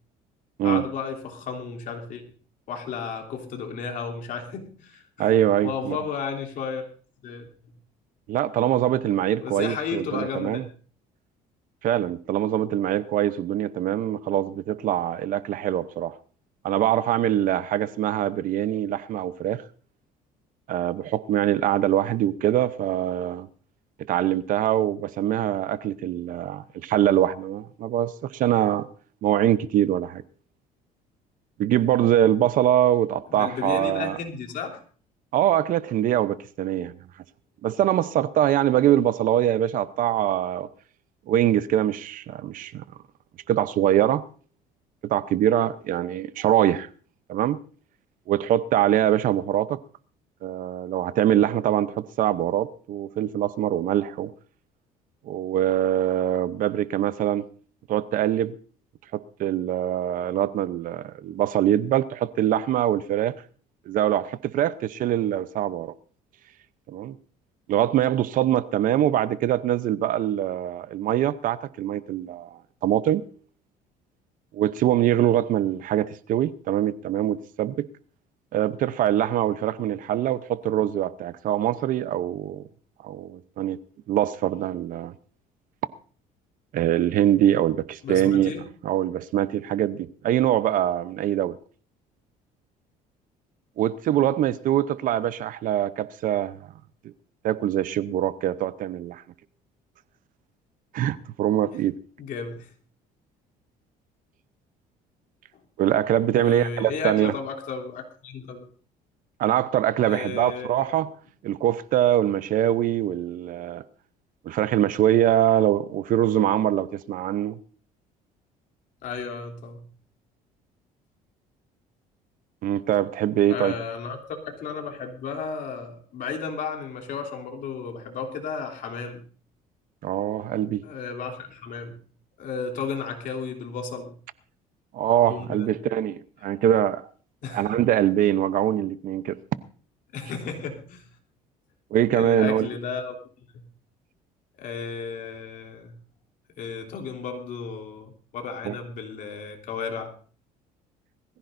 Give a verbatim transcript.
قعدوا امم. بقى يفخموا ومش عارف ايه، واحلى كفته دقناها ومش عارف ايه. ايوه ايوه لا. وافروا يعني شويه بس. لا، طالما ظابط المعايير بس هي كويس حقيقي بتبقى والدنيا تمام. جامده. فعلا طالما ظابط المعايير كويس والدنيا تمام خلاص بتطلع الاكله حلوه بصراحه. انا بعرف اعمل حاجه اسمها برياني لحمه او فراخ، آه، بحكم يعني القعده لوحدي وكده فاتعلمتها، وبسميها اكله ال- الحله الواحده، ما ما بصرفش انا مواعين كتير ولا حاجه. بتجيب برضه زي البصله ده البرياني ده وتقطعها. هندي صح؟ اه، اكلات هنديه او باكستانيه يعني على حسب. بس انا مصرتها يعني، بجيب البصلايه يا باشا اقطعها وينجز كده، مش مش مش قطع صغيره، قطع كبيره يعني شرايح. تمام. وتحط عليها يا باشا بهاراتك. آه، لو هتعمل لحمه طبعا تحط سبع بهارات وفلفل اسمر وملح و- وبابريكا مثلا. وتقعد تقلب وتحط ال- لغايه ما ال- البصل يدبل، تحط اللحمه والفراخ. زي لو هتحط فراخ تشيل السبع بهارات. تمام. لغايه ما ياخدوا الصدمه التمام، وبعد كده تنزل بقى ال- الميه بتاعتك، الميه الطماطم، وتسيبهم يغلوا لغايه ما الحاجه تستوي تمام التمام وتتسبك. آه، بترفع اللحمه والفراخ من الحله وتحط الرز بقى بتاعك، سواء مصري او او الثاني الاصفر ده ال- آه، الهندي او الباكستاني بسمتي. او البسمتي، الحاجات دي اي نوع بقى من اي دوله. وتسيبه لغايه ما يستوي، تطلع يا باشا احلى كبسه. تاكل زي الشيف بوراك كده، تقعد تعمل اللحمه كده تفرمها في ايدك. جامد. والاكلات بتعمل ايه اكلات وايه اكله طب تانية؟ اكتر اكل انت؟ انا اكتر اكله بحبها آه، بصراحه الكفته والمشاوي وال- والفراخ المشويه، لو وفي رز معمر لو تسمع عنه. ايوه طبعا. انت بتحب ايه طيب؟ آه، انا اكتر اكله انا بحبها بعيدا بقى عن المشاوي عشان برضو بحبها وكده، حمام. اه قلبي. آه، بعشق الحمام. آه، طاجن عكاوي بالبصل اه والثوم قلبي ده. التاني يعني كده. انا عندي قلبين وجعوني الاتنين كده. وايه كمان قول لي. الاكل ده. آه، آه، طاجن برضو ورق عنب بالكوارع.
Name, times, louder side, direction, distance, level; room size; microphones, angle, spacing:
voice 1, 0.6-2.2 2.7-5.3 5.6-6.8 7.2-7.5 9.4-10.6 33.3-34.8 88.0-88.6 102.2-102.7 106.3-108.6 110.0-110.9 119.0-119.9 123.5-124.2 124.5-129.3 130.8-132.0 132.4-134.2 135.3-135.7 137.4-137.8 140.1-141.0 142.1-143.1 144.6-145.9 146.6-150.1, left 5 dB, 60° left, 3.2 m, -33 dB
voice 2, 5.2-6.0 8.3-10.6 11.8-16.1 16.6-19.6 20.7-23.5 24.1-28.9 29.2-30.2 31.6-34.2 35.3-36.9 37.6-40.7 41.3-42.8 43.5-44.2 45.0-46.9 47.3-47.6 48.3-49.8 50.4-54.3 55.3-57.5 57.9-58.5 59.1-63.3 63.9-65.9 66.9-67.2 67.7-73.2 74.5-77.9 78.5-82.6 83.0-83.8 84.1-85.1 86.7-88.5 88.8-91.6 93.8-96.6 97.4-99.2 100.9-102.0 105.8-107.3 109.4-111.1 111.4-113.8 114.4-117.6 122.6-123.7 130.0-130.8 134.9-137.0 137.5-139.4 141.9-142.7 148.6-148.7, right 11 dB, 60° right, 0.8 m, -23 dB
21.5 x 15.0 x 2.7 m
cardioid pair, 115°, 16 cm